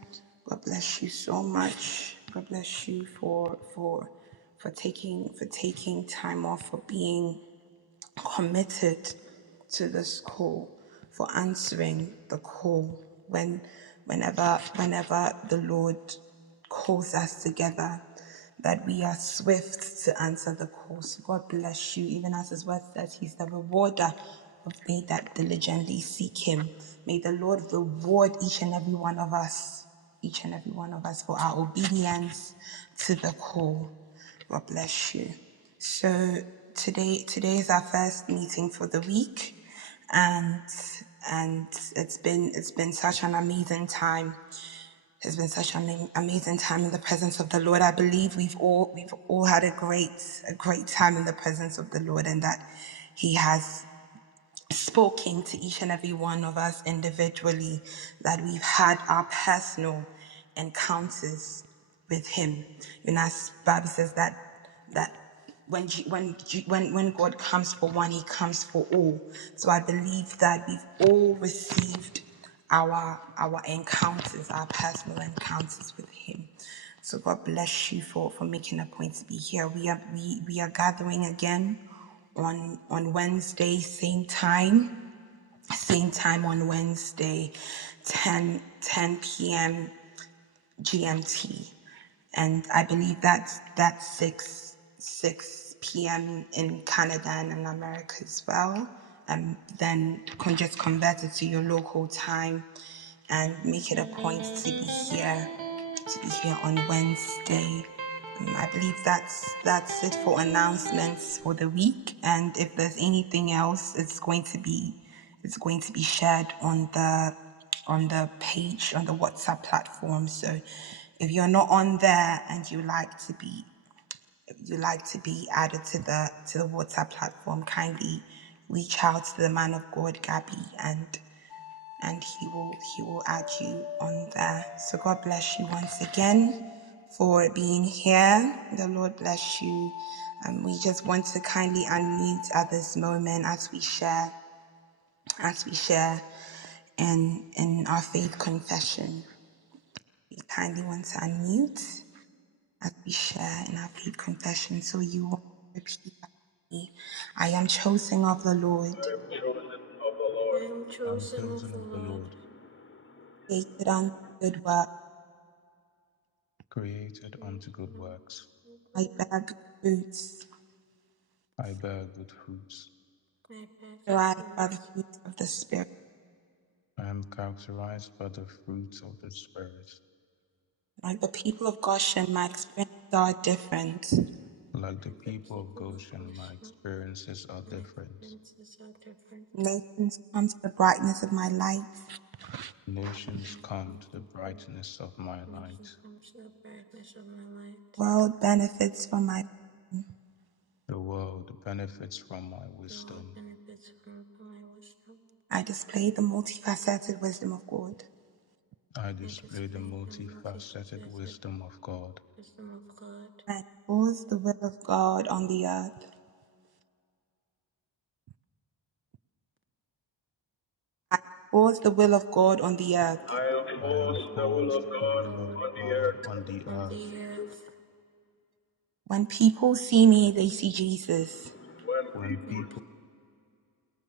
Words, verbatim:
God bless you so much. God bless you for for for taking for taking time off, for being committed to this call, for answering the call when whenever whenever the Lord calls us together, that we are swift to answer the call. So God bless you. Even as his word says, he's the rewarder of they that diligently seek him. May the Lord reward each and every one of us, each and every one of us for our obedience to the call. God bless you. So today, today is our first meeting for the week, and and it's been it's been such an amazing time. It's been such an amazing time in the presence of the Lord. I believe we've all we've all had a great a great time in the presence of the Lord, and that he has spoken to each and every one of us individually, that we've had our personal encounters with him. And as the Bible says that that when when when when God comes for one, he comes for all. So I believe that we've all received our our encounters, our personal encounters with him. So God bless you for for making a point to be here. We are we we are gathering again on on Wednesday, same time, same time on Wednesday, ten p.m. G M T, and I believe that's that's six p.m. in Canada and in America as well. And then can just convert it to your local time and make it a point to be here, to be here on Wednesday. Um, I believe that's that's it for announcements for the week. And if there's anything else, it's going to be it's going to be shared on the on the page on the WhatsApp platform. So if you're not on there and you like to be you like to be added to the to the WhatsApp platform, kindly reach out to the man of God, Gabby, and and he will he will add you on there. So God bless you once again for being here. The Lord bless you. And we just want to kindly unmute at this moment as we share, as we share in in our faith confession. We kindly want to unmute as we share in our faith confession. So you will repeat after me. I am chosen of the Lord. I am chosen of the Lord. Created unto good work. Created unto good works. I bear good fruits. I bear good fruits. Characterized by the fruits of the Spirit. I am characterized by the fruits of the Spirit. Like the people of Goshen, my experiences are different. Like the people of Goshen, my experiences are different. Nations come to the brightness of my light. Nations come to the brightness of my light. The world benefits from my The world benefits from my wisdom. I display the multifaceted wisdom of God. I display the multifaceted wisdom of God. I enforce the will of God on the earth. I enforce the will of God on the earth. I enforce the will of God on the earth. On the earth. When people see me, they see Jesus. When people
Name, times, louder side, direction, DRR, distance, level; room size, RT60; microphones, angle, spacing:
voice 1, 0.5-4.1 4.6-7.4 8.2-9.4 9.7-10.7 10.9-13.0 13.3-16.2 16.7-24.4 24.7-29.8 30.2-33.9 34.2-35.4 35.8-36.4 36.8-44.9 45.2-53.8 54.7-61.6 62.1-64.4 64.9-65.1 65.7-84.9 85.7-89.9 90.2-90.3 90.8-94.7 95.0-98.9 99.3-105.5 106.1-107.9 108.4-112.0 112.2-117.3 117.7-123.6 124.1-124.2 124.6-131.2 132.0-136.6 137.2-144.3 145.3-149.3 150.5-152.0 152.8-155.4 155.7-156.0 156.7-159.0 163.5-164.1 164.4-164.9 169.0-169.4 169.8-170.3 174.1-175.8 181.0-182.9 183.1-184.3 189.6-192.7 193.0-193.1 198.0-199.4 199.9-200.0 205.5-208.0 213.5-213.6 213.9-215.9 221.1-221.2 221.5-223.2 229.1-231.5, right 10 dB, 55° right, 17 dB, 0.5 m, -28 dB
Electric guitar, 103.7-111.1, right 5 dB, 75° right, 1.8 m, -35 dB
sound 1, 131.5-137.3 139.2-142.7, left 10 dB, 55° left, 1.1 m, -40 dB
voice 2, 158.5-160.7 162.0-162.1 162.4-163.9 223.1-226.6 227.4-227.5 231.2-232.8, left 4 dB, 25° left, 9 dB, 1.4 m, -33 dB
voice 3, 160.5-162.2 167.4-168.2 168.6-169.2 173.5-174.9 181.1-181.2 181.5-181.6 182.0-182.1 182.4-182.7 185.1-185.2 185.5-186.7 187.7-187.9 188.2-189.4 193.5-194.7 195.5-197.8 202.9-205.2 209.2-210.6 211.0-211.3 212.4-213.3 224.0-225.6 226.7-227.7 232.5-232.8, right 3 dB, 25° right, 8 dB, 1.6 m, -45 dB
voice 4, 161.1-162.3 166.7-168.5 171.6-172.9 177.0-179.1 179.6-179.7 184.7-186.6 186.8-188.3 192.9-196.0 200.9-203.3 208.9-212.1 223.8-224.7 225.0-225.5 225.8-226.9 232.1-232.8, left 9 dB, 75° left, 16 dB, 0.8 m, -39 dB
29.0 x 18.5 x 7.1 m, 2.3 s
wide cardioid pair, 75°, 46 cm